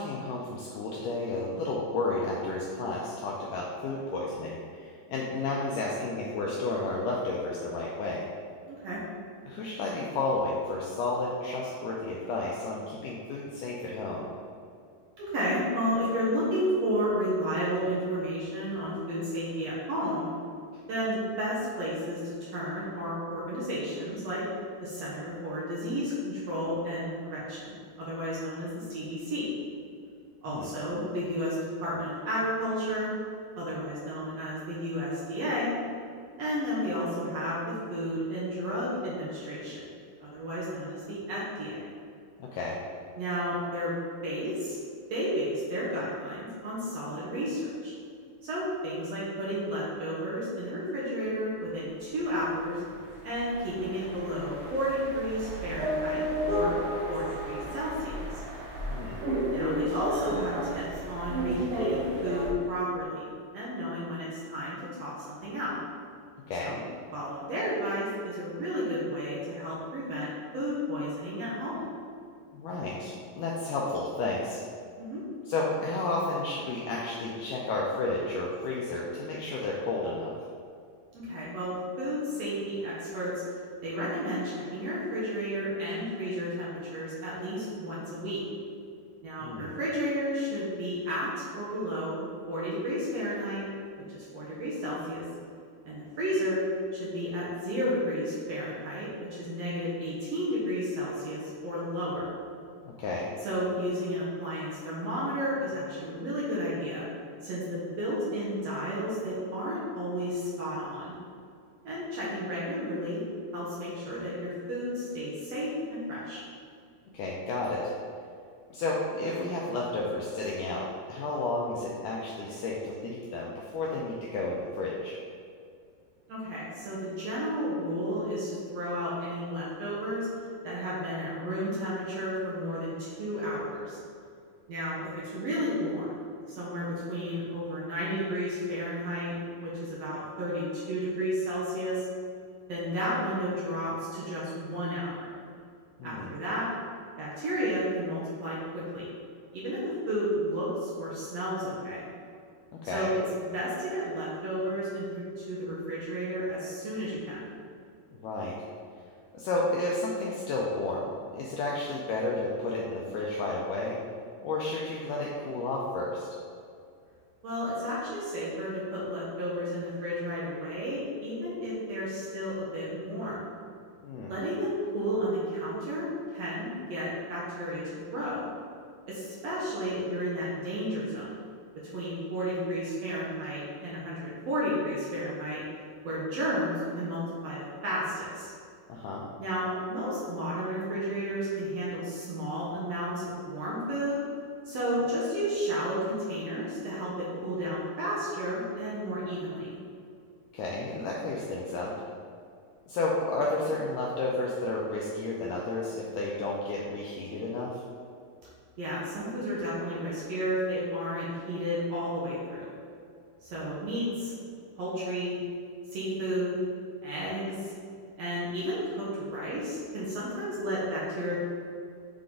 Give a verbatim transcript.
Walking home from school today, a little worried after his class talked about food poisoning, and now he's asking if we're storing our leftovers the right way. Okay. Who should I be following for solid, trustworthy advice on keeping food safe at home? Okay. Well, if you're looking for reliable information on food safety at home, then the best places to turn are organizations like the Center for Disease Control and Prevention, otherwise known as the C D C. Hmm. Also, the U S Department of Agriculture, otherwise known as the U S D A. And then we also have the Food and Drug Administration, otherwise known as the F D A. Okay. Now, their base, they base their guidelines on solid research. So things like putting leftovers in the refrigerator within two hours and keeping it below four degrees Fahrenheit or four degrees Celsius. Hmm. Now, they also have tips on reheating food properly and knowing when it's time to toss something out. Okay. So, following their advice is a really good way to help prevent food poisoning at home. Right. That's helpful, thanks. Mhm. So, how often should we actually check our fridge or freezer to make sure they're cold enough? Okay, well, food safety experts, they recommend checking your refrigerator and freezer temperatures at least once a week. Now, Hmm. refrigerators should be at or below forty degrees Fahrenheit, which is four degrees Celsius, and the freezer should be at zero degrees Fahrenheit, which is negative eighteen degrees Celsius or lower. Okay. So, using an appliance thermometer is actually a really good idea since the built-in dials they aren't always spot on. And checking regularly helps make sure that your food stays safe and fresh. Okay, got it. So, if we have leftovers sitting out, how long is it actually safe to leave them before they need to go in the fridge? Okay, so the general rule is to throw out any leftovers that have been at room temperature for more than two hours. Now, if it's really warm, somewhere between over ninety degrees Fahrenheit, which is about thirty-two degrees Celsius, then that window drops to just one hour. After Hmm. that, bacteria can multiply quickly, even if the food looks or smells okay. So Okay. it's best to get leftovers into the refrigerator as soon as you can. Right. So, if something's still warm, is it actually better to put it in the fridge right away? Or should you let it cool off first? Well, it's actually safer to put leftovers in the fridge right away, even if they're still a bit warm. Hmm. Letting them cool on the counter can get bacteria to grow, especially if you're in that danger zone between forty degrees Fahrenheit and one hundred forty degrees Fahrenheit, where germs can multiply the fastest. Uh huh. Now, most modern refrigerators can handle small amounts of warm food, so just use shallow containers to help it cool down faster and more evenly. Okay, that clears things up. So, are there certain leftovers that are riskier than others if they don't get reheated enough? Yeah, some foods are definitely riskier if they aren't heated all the way through. So, meats, poultry, seafood, eggs, and even cooked rice can sometimes let bacteria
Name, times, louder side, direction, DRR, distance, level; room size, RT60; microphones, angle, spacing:
voice 1, 0.0-8.3 9.5-14.3 30.5-30.7 42.4-42.8 58.9-59.2 66.5-66.8 72.5-74.6 75.5-80.3 89.4-89.7 102.8-103.3 117.1-117.9 118.7-125.2 146.0-146.3 152.7-153.1 158.1-158.5 159.3-164.0 164.4-166.3 174.0-174.3 188.9-189.2 200.5-201.9 202.9-207.8, left 2 dB, 85° left, -3 dB, 1.8 m, -32 dB
voice 2, 8.7-9.0 15.2-20.3 20.9-24.4 24.8-29.5 30.4-33.1 33.6-35.7 36.4-39.9 40.2-41.9 43.1-43.9 44.2-44.8 45.1-47.9 48.4-52.8 53.2-56.7 57.1-58.4 59.5-65.7 66.6-66.8 67.1-71.9 75.0-75.2 81.1-83.3 83.8-88.4 89.2-92.2 92.5-93.6 94.1-95.2 95.8-96.6 96.9-102.2 103.4-107.0 107.4-111.2 111.8-113.2 113.5-116.4 126.3-130.3 130.6-134.0 134.7-136.2 136.5-142.0 142.7-145.3 146.0-146.7 147.2-149.1 149.5-152.1 152.9-153.2 153.5-157.4 167.4-173.4 174.3-178.5 179.1-181.3 181.9-185.6 186.0-188.5 189.4-194.2 194.6-199.8 208.8-212.7 213.4-214.3 214.8-215.4 215.9-216.6 217.0-217.7 218.2-221.4, equal, 70° right, -7 dB, 1.6 m, -32 dB
sound 1, 52.4-52.5 52.8-62.5, equal, 85° right, 3.1 m, -32 dB
7.7 x 3.8 x 3.7 m, 2.3 s
omnidirectional pair, 4.3 m